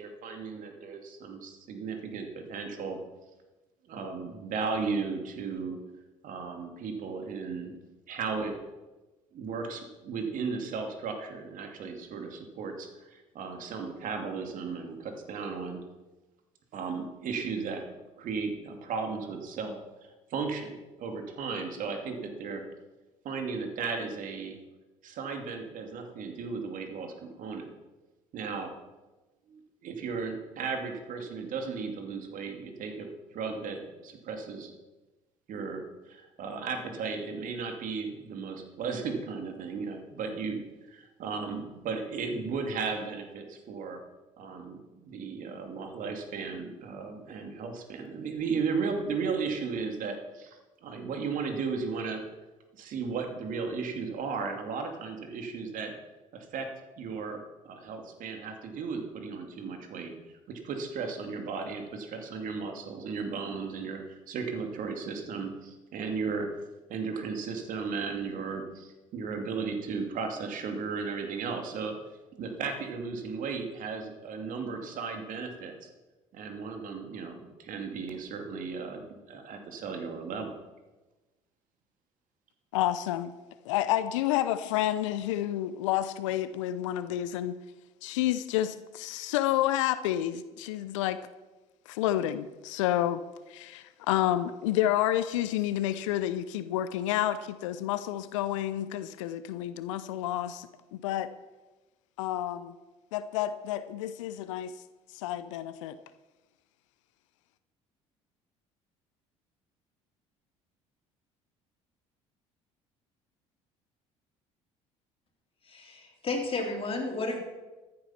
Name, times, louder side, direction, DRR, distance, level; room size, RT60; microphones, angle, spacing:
voice 1, 0.0-3.0 3.9-5.8 6.2-7.7 8.1-8.6 9.3-15.8 16.7-17.8 18.2-19.8 20.3-22.6 23.2-24.6 25.0-27.7 28.3-28.7 29.5-33.1 33.3-34.7 35.5-40.6 40.9-44.0 44.4-52.2 52.7-56.0 56.3-56.7 57.0-60.2 60.6-66.5 66.9-71.9 72.4-75.9 76.3-79.0 79.3-80.5, right 5 dB, 55° right, 5 dB, 2.7 m, -35 dB
voice 2, 82.7-83.3 83.6-87.5 88.0-91.2 91.9-93.2 93.5-101.3 102.2-102.7 103.1-104.7 105.1-106.0, left 13 dB, 80° left, 13 dB, 0.6 m, -29 dB
voice 3, 115.6-117.4, left 3 dB, 35° left, 1 dB, 4.1 m, -32 dB
14.5 x 10.5 x 5.8 m, 1.1 s
hypercardioid pair, 60°, 16 cm